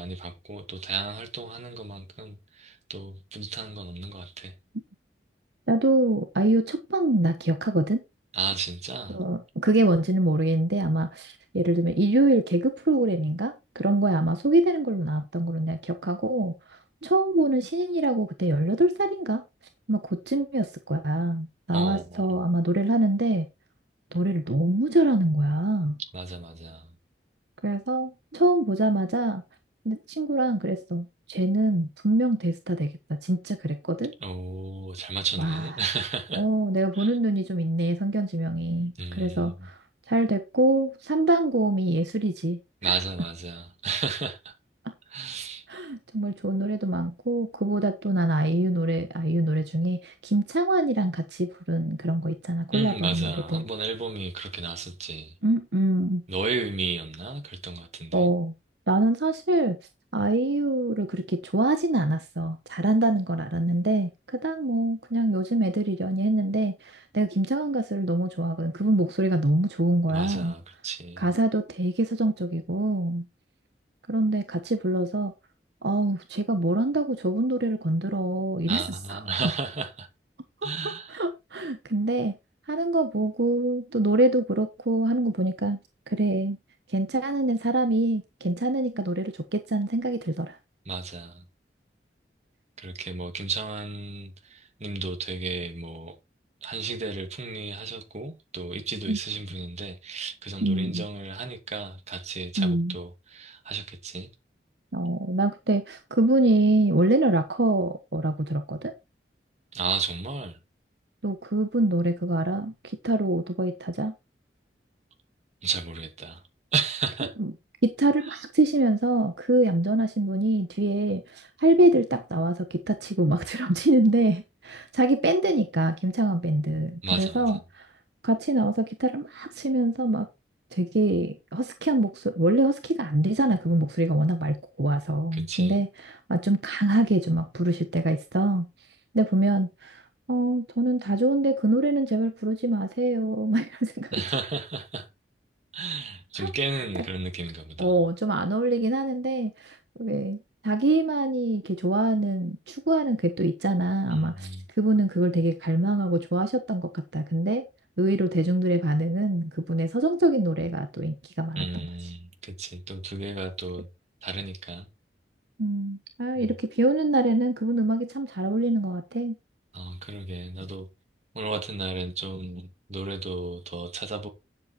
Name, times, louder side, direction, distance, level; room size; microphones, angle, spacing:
voice 1, 0.0-4.5 8.3-9.2 21.7-22.4 26.1-26.9 34.2-36.4 36.9-37.1 39.0-39.5 42.8-44.5 45.1-45.6 52.7-55.3 56.3-58.3 70.1-71.2 78.7-80.1 80.6-81.2 90.9-91.4 92.8-96.1 96.6-104.3 109.7-110.6 115.6-116.4 116.7-117.3 118.3-118.4 127.0-127.6 135.3-135.8 144.1-145.1 145.7-147.9 154.1-154.6 161.5-163.9 164.2-164.9 166.4-166.5 169.7-170.9 171.3-174.3, right 4 dB, 40° right, 2.4 m, -33 dB
voice 2, 5.7-8.0 9.1-19.4 19.9-23.5 24.1-26.0 27.6-29.4 29.8-34.1 35.4-35.7 36.3-39.8 40.1-42.9 45.7-53.6 55.4-56.2 58.1-58.5 58.9-59.8 60.1-70.6 71.2-73.2 74.1-75.3 75.8-78.8 79.1-79.5 80.6-80.7 81.1-82.4 82.7-85.8 86.1-86.6 86.9-90.6 99.1-99.2 100.6-101.1 102.6-103.0 104.9-108.9 111.2-114.1 117.4-117.5 117.8-127.9 128.2-130.3 130.7-138.7 139.1-140.0 140.3-144.1 146.4-146.5 147.8-150.4 150.6-154.5 154.8-157.6 158.0-161.7 165.6-169.3, right 1 dB, 70° right, 1.2 m, -25 dB
10.0 x 7.9 x 4.4 m
head